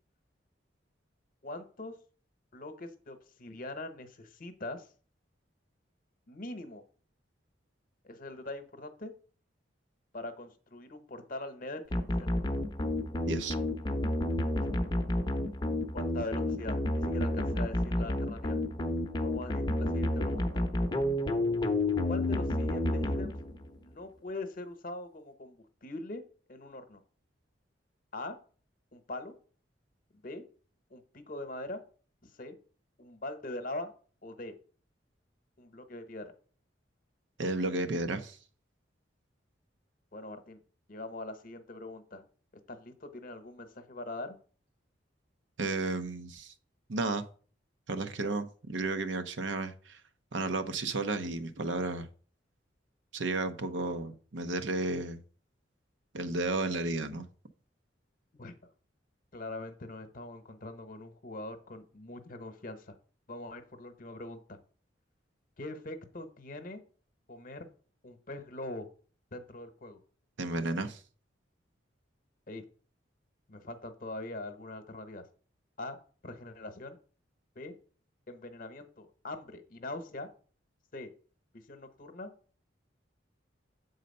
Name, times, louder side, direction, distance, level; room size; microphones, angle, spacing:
voice 1, 1.4-2.0 2.5-4.9 6.3-6.8 8.0-9.1 10.1-12.3 15.9-18.6 19.2-20.7 22.1-23.3 23.8-26.2 26.5-27.0 28.1-28.4 28.9-29.3 30.2-30.4 30.9-31.8 32.2-32.6 33.0-33.9 34.2-34.5 35.6-36.3 40.1-40.6 40.9-42.3 42.7-44.4 58.4-58.5 59.3-62.9 63.3-64.6 65.6-66.8 67.3-67.7 68.0-68.9 69.3-70.0 72.5-72.6 73.5-75.2 75.8-76.0 76.2-77.0 77.5-77.7 78.3-80.3 80.9-81.1 81.7-82.3, left 2 dB, 50° left, 0.9 m, -42 dB
sound 1, 11.9-23.8, left 1 dB, 25° left, 0.7 m, -30 dB
voice 2, 37.4-38.4 45.6-46.5 46.9-47.2 47.9-50.0 50.3-52.1 53.1-55.2 56.1-57.3 70.4-71.0, right 2 dB, 75° right, 0.8 m, -33 dB
7.6 x 4.0 x 5.3 m
head